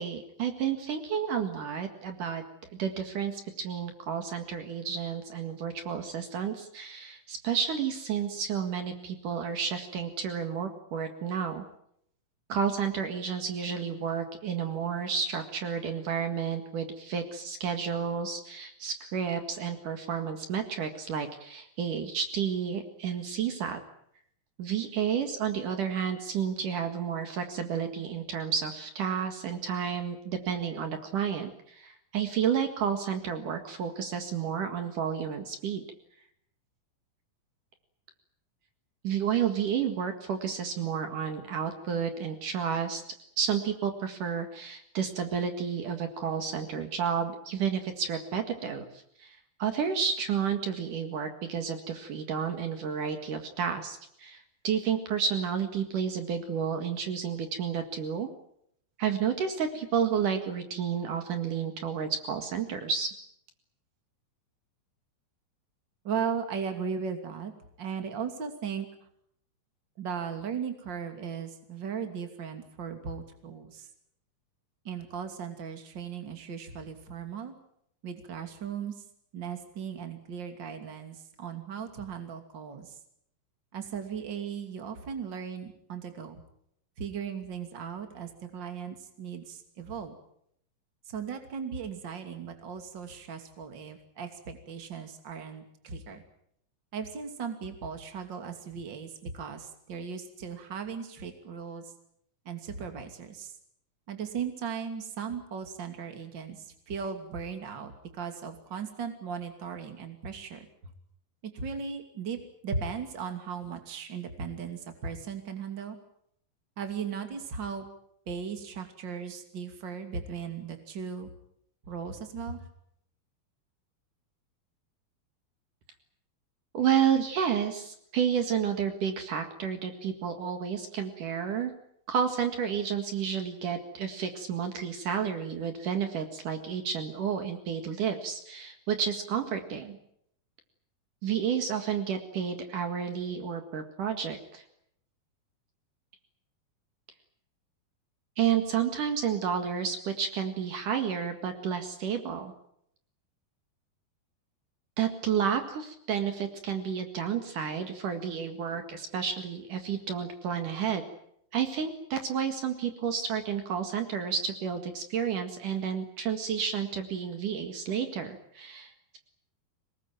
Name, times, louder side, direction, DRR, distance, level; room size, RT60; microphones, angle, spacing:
voice 1, 0.0-2.4 2.8-11.6 12.5-23.8 24.6-35.8 39.0-43.0 43.4-58.3 59.0-63.1 126.7-131.7 132.1-140.0 141.2-144.6 148.4-152.5 155.0-161.0 161.5-169.2, right 7 dB, 65° right, 6 dB, 3.3 m, -31 dB
voice 2, 66.0-67.5 67.8-68.9 70.0-73.9 74.8-77.5 78.0-78.9 79.3-83.0 83.7-86.4 87.0-90.1 91.1-96.2 96.9-101.9 102.4-103.5 104.1-106.6 106.9-107.9 108.2-110.9 111.5-116.0 116.8-117.8 118.3-121.3 121.9-122.6, right 6 dB, 30° right, 6 dB, 3.0 m, -37 dB
25.0 x 20.5 x 9.1 m, 0.72 s
omnidirectional pair, 4.2 m